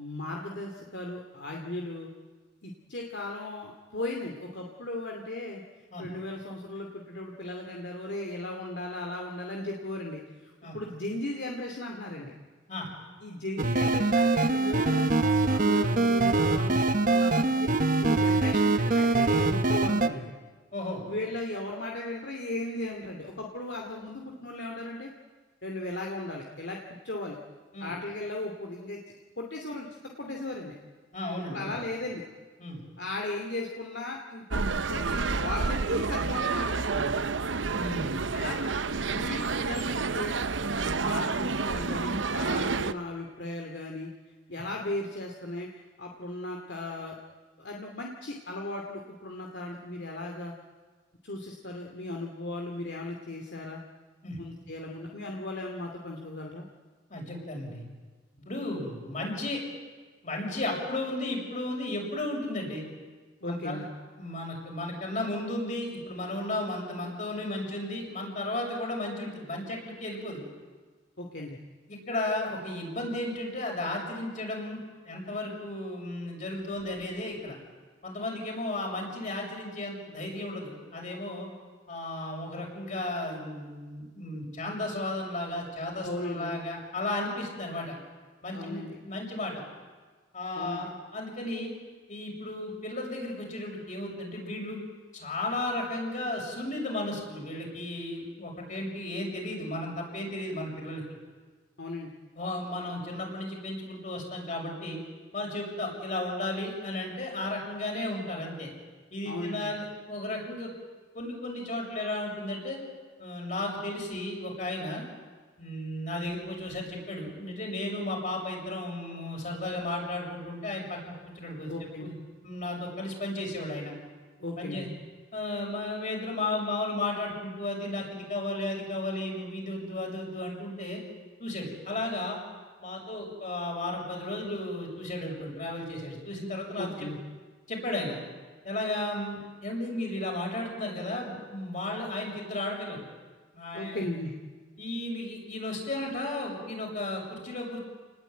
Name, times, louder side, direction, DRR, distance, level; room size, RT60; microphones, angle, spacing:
voice 1, 0.0-2.1 2.6-5.6 6.0-12.3 13.2-20.3 21.0-25.1 25.6-26.8 27.0-27.4 27.8-29.0 29.4-30.7 31.4-32.2 33.0-37.2 38.3-38.6 39.1-40.4 40.8-44.1 44.5-47.2 47.6-50.5 51.2-53.8 54.4-56.6 63.4-63.9 71.2-71.6 86.0-86.6 88.5-89.0 90.5-90.9 101.8-102.1 109.2-109.7 121.7-122.1 124.4-124.9 136.8-137.2 143.7-144.3, left 2 dB, 65° left, 1 dB, 2.5 m, -36 dB
sound 1, 13.6-20.1, right 2 dB, 45° right, 1.2 m, -24 dB
voice 2, 20.7-21.0 27.7-27.9 31.1-31.8 32.6-32.8 37.8-38.2 44.5-44.6 54.2-54.4 57.1-57.8 58.5-59.6 60.2-62.8 63.4-63.8 64.2-70.4 71.9-74.8 75.1-77.6 78.0-81.5 81.9-88.0 88.4-89.6 90.3-91.7 92.1-94.8 95.1-101.0 102.3-105.0 105.3-108.7 109.1-110.7 111.1-112.8 113.2-115.0 115.6-122.2 122.4-123.9 124.6-124.9 125.3-131.0 131.4-132.4 132.8-137.1 137.7-138.2 138.6-143.0 143.5-144.0 144.8-147.8, left 2 dB, 45° left, 0 dB, 7.0 m, -34 dB
sound 2, 34.5-42.9, right 4 dB, 75° right, 0.8 m, -29 dB
29.5 x 20.0 x 9.3 m, 1.4 s
head